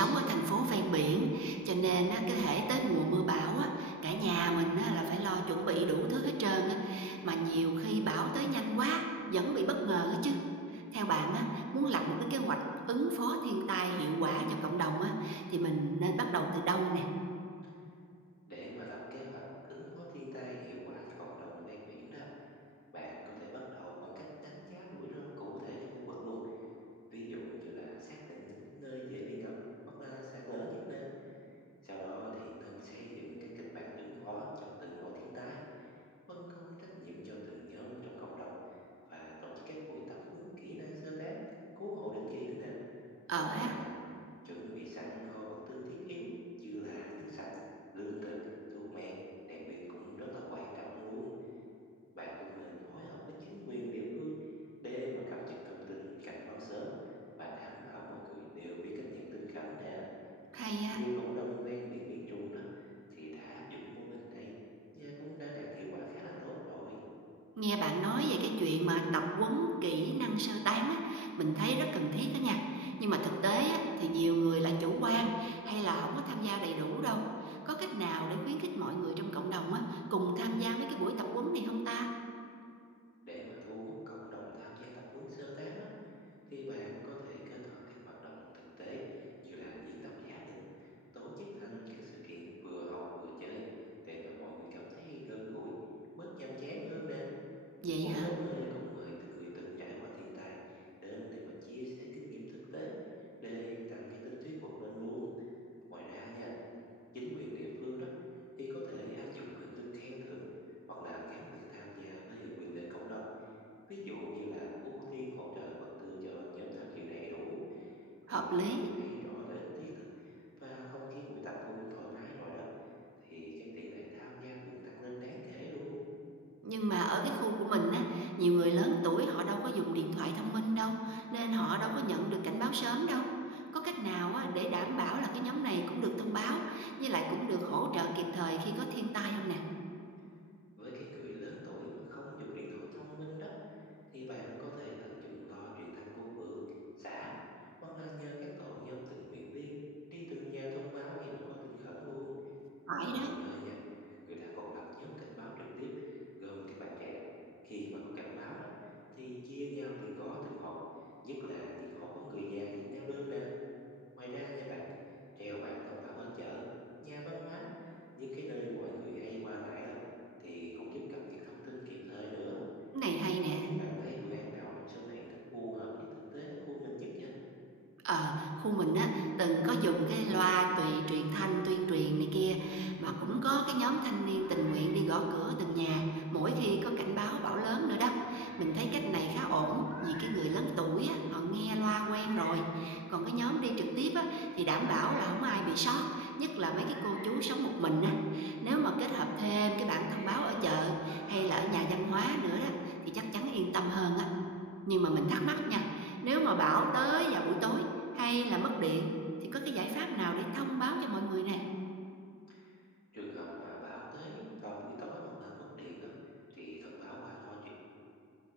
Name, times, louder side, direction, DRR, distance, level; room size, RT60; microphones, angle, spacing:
voice 1, 0.0-10.4 10.7-12.6 12.9-17.1 43.3-43.7 60.5-61.0 67.6-82.1 97.8-98.3 118.3-118.9 126.6-133.2 133.5-139.6 152.9-153.4 172.9-173.6 178.0-204.3 204.9-207.8 208.1-209.1 209.5-211.6, right 3 dB, 60° right, 4 dB, 0.4 m, -32 dB
voice 2, 18.5-19.4 19.7-22.5 22.9-26.7 27.1-29.5 30.0-31.6 31.8-36.0 36.3-41.4 41.7-42.7 43.4-43.9 44.4-46.3 46.6-47.5 47.9-49.2 49.5-51.6 52.1-54.3 54.8-60.1 60.9-64.5 64.9-67.0 83.2-86.2 86.5-95.7 96.2-97.2 98.0-102.9 103.2-105.3 105.9-106.5 107.1-113.5 113.9-126.0 140.8-143.8 144.1-146.6 147.0-149.8 150.1-152.3 153.0-153.8 154.0-157.2 157.6-163.5 164.2-164.8 165.4-166.6 167.0-169.9 170.4-172.6 173.5-177.3 212.5-212.8 213.1-216.1 216.5-217.7, equal, 40° left, -6 dB, 1.3 m, -45 dB
parrot talking, 183.9-187.0 187.6-187.7 188.2-198.3 198.5-202.3, equal, 10° right, 1.1 m, -52 dB
4.2 x 4.1 x 5.6 m, 2.4 s
head